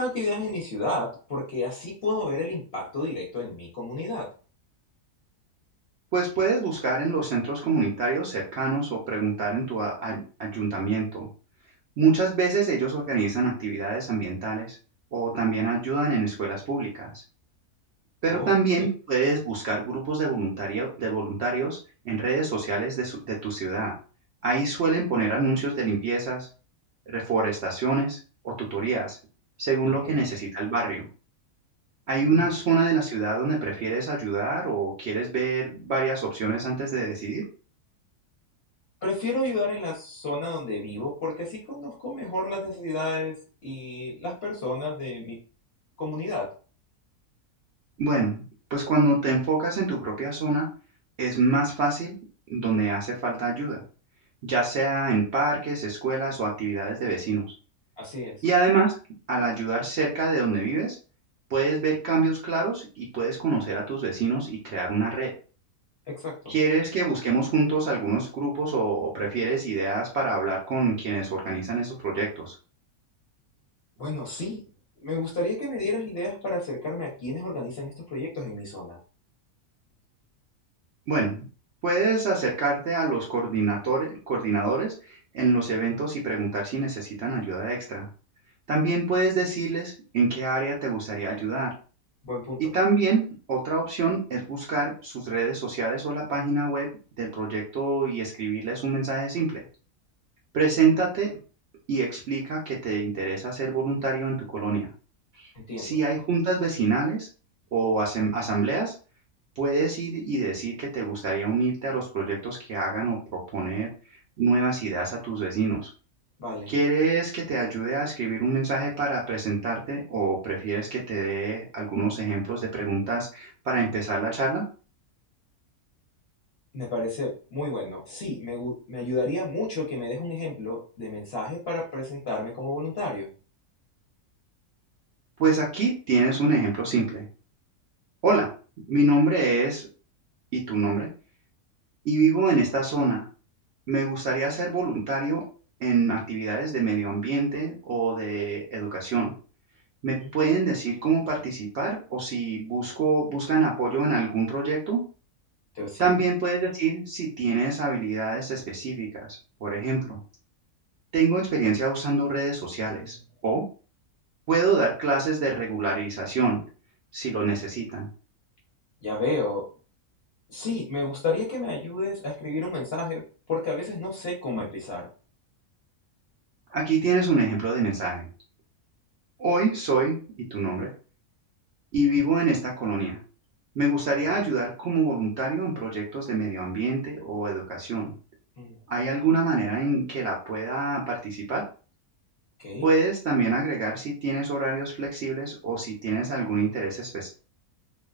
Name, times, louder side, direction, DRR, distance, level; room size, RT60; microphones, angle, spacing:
voice 1, 0.0-4.3 18.2-18.9 29.8-30.1 32.3-32.5 39.0-43.3 43.6-45.4 46.0-46.5 58.0-58.4 66.1-66.5 74.0-74.6 75.0-79.0 92.2-92.7 105.5-106.0 116.4-116.7 126.7-133.3 150.2-150.3 155.7-156.2 162.9-163.1 169.0-169.7 170.5-173.2 173.5-175.1 188.6-188.8 192.6-192.9, left 2 dB, 50° left, -2 dB, 0.8 m, -31 dB
voice 2, 6.1-11.3 12.0-14.8 15.1-17.1 18.2-21.8 22.0-23.9 24.4-26.5 27.1-28.2 28.4-29.2 29.6-31.1 32.1-37.4 48.0-48.4 48.7-50.7 51.2-52.1 52.5-53.8 54.4-57.4 58.4-59.0 59.3-61.0 61.5-65.3 66.5-72.5 81.1-81.4 81.8-88.1 88.7-91.7 92.7-93.2 93.5-96.9 97.2-99.6 100.5-101.4 101.9-104.9 105.4-105.5 105.8-107.3 107.7-108.9 109.6-113.2 113.5-113.9 114.4-115.9 116.7-124.7 135.4-137.3 138.2-138.5 138.9-139.9 140.5-141.1 142.0-143.2 143.9-145.4 145.8-149.3 150.0-155.0 156.0-159.1 159.6-160.2 161.1-163.2 163.4-163.6 164.5-166.6 167.1-168.1 176.7-178.3 179.4-180.2 180.5-180.9 181.9-183.2 183.8-188.1 188.9-191.6 192.8-197.3, right 4 dB, 65° right, -1 dB, 0.7 m, -26 dB
2.5 x 2.2 x 2.3 m, 0.37 s
omnidirectional pair, 1.6 m